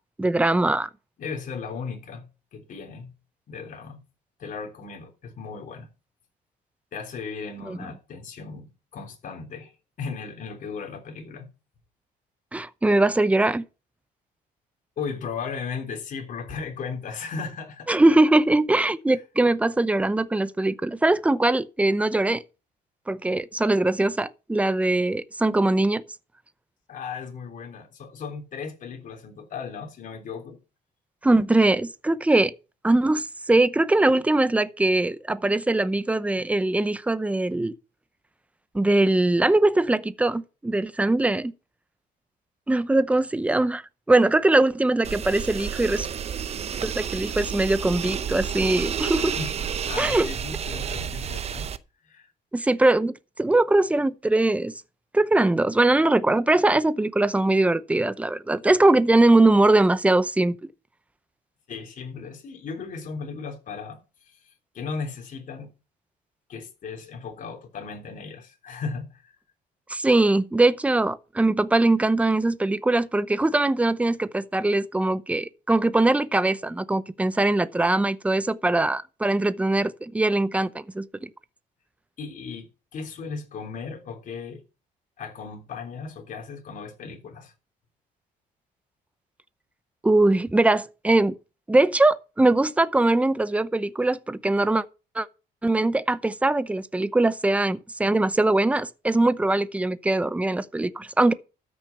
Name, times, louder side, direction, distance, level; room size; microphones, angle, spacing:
voice 1, 0.2-0.9 7.7-7.8 12.5-13.6 17.9-22.4 23.1-26.0 31.2-32.5 32.8-37.7 38.7-41.5 42.7-43.8 44.1-46.1 46.8-49.4 50.0-50.3 52.5-54.7 55.1-60.6 69.9-81.3 90.0-91.3 91.7-94.8 95.1-95.3 95.6-101.3, right 2 dB, 10° right, 0.7 m, -21 dB
voice 2, 1.2-3.1 3.5-4.0 4.4-5.9 6.9-8.7 8.9-9.7 10.0-11.5 15.0-17.9 19.1-19.2 26.9-30.6 49.4-51.7 52.0-52.3 61.7-65.7 66.5-69.4 82.2-84.6 85.2-87.5, left 5 dB, 50° left, 3.4 m, -36 dB
sound 1, 45.0-51.8, right 8 dB, 40° right, 0.7 m, -30 dB
13.5 x 6.3 x 5.9 m
cardioid pair, 110°, 17 cm